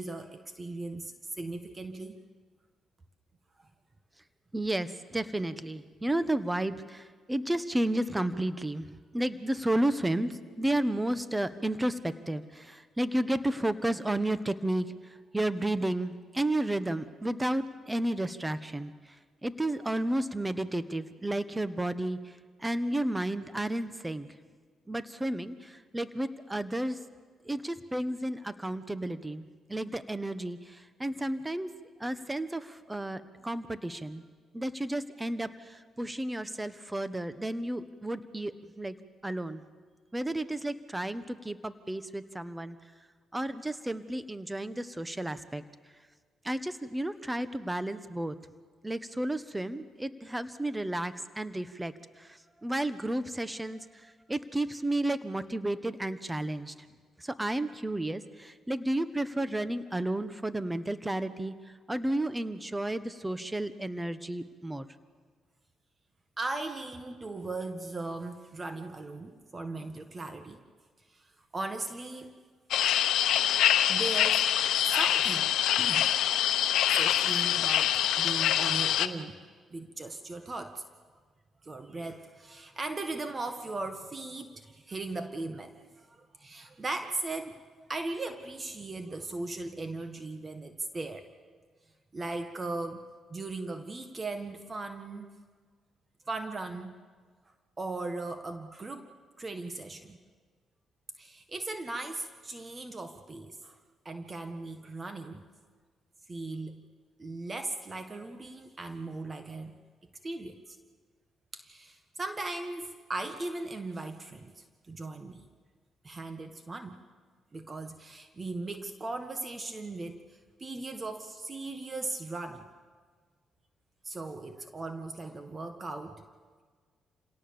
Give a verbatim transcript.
uh, experience significantly? Yes, definitely. You know, the vibe, it just changes completely. Like the solo swims, they are most uh, introspective. Like you get to focus on your technique, your breathing, and your rhythm without any distraction. It is almost meditative, like your body and your mind are in sync. But swimming, like with others, it just brings in accountability, like the energy, and sometimes a sense of uh, competition that you just end up pushing yourself further than you would e- like alone. Whether it is like trying to keep up pace with someone or just simply enjoying the social aspect. I just, you know, try to balance both. Like solo swim, it helps me relax and reflect, while group sessions, it keeps me like motivated and challenged. So I am curious, like, do you prefer running alone for the mental clarity, or do you enjoy the social energy more? I lean towards um, running alone for mental clarity. Honestly, there's something so freeing about being on your own with just your thoughts, your breath, and the rhythm of your feet hitting the pavement. That said, I really appreciate the social energy when it's there. Like uh, during a weekend fun, fun run, or uh, a group training session. It's a nice change of pace and can make running feel less like a routine and more like an experience. Sometimes I even invite friends to join me, and it's fun because we mix conversation with periods of serious running. So it's almost like the workout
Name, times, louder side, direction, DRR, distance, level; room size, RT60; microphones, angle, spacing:
voice 1, 0.0-2.2 66.4-70.6 71.1-72.4 73.9-74.5 74.8-75.5 75.8-76.1 76.8-79.4 79.7-80.8 81.6-87.6 87.9-91.3 92.1-93.0 93.3-95.3 96.3-96.9 97.8-99.1 99.4-100.2 101.2-103.8 104.1-105.4 106.3-106.9 107.2-109.8 110.2-110.8 111.5-115.4 116.0-117.0 117.5-122.7 124.0-126.2, right 2 dB, 35° right, 7 dB, 1.7 m, -38 dB
voice 2, 4.5-8.9 9.1-14.9 15.3-18.9 19.4-22.2 22.6-24.3 24.9-27.0 27.4-31.7 32.0-34.2 34.5-38.9 39.2-39.6 40.1-42.8 43.3-45.6 46.4-48.3 48.8-56.7 57.2-61.5 61.9-64.9, right 1 dB, 15° right, 12 dB, 1.3 m, -32 dB
sound 1, 72.7-79.1, left 11 dB, 80° left, 0.9 m, -25 dB
28.0 x 18.0 x 7.1 m, 1.5 s
supercardioid pair, 65°, 0 cm